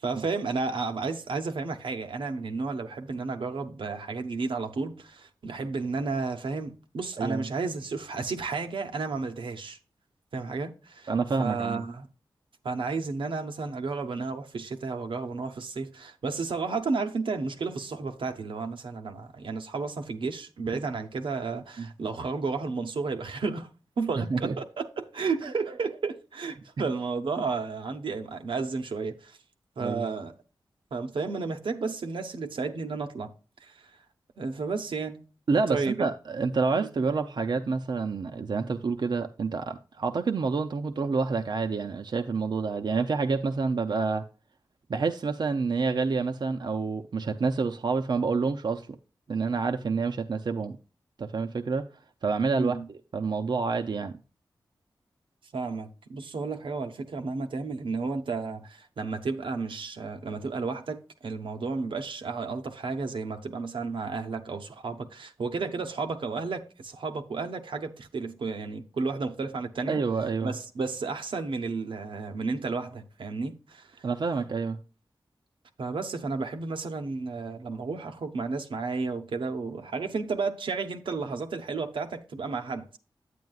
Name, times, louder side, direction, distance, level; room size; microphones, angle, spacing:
voice 1, 0.0-9.8 10.3-11.1 11.4-12.1 12.6-23.7 24.0-29.4 29.8-30.3 30.9-33.3 33.6-33.8 34.4-35.2 35.7-36.1 36.7-36.9 52.6-52.9 55.5-70.0 70.4-74.0 75.8-83.0, right 4 dB, 85° right, 0.8 m, -32 dB
voice 2, 11.1-11.8 21.8-21.9 24.2-24.5 29.8-30.1 35.5-44.2 44.9-49.0 49.3-50.8 51.2-51.9 52.2-54.1 69.9-70.5 74.0-74.8, right 4 dB, 60° right, 0.6 m, -28 dB
9.3 x 8.4 x 2.4 m
wide cardioid pair, 70°, 8 cm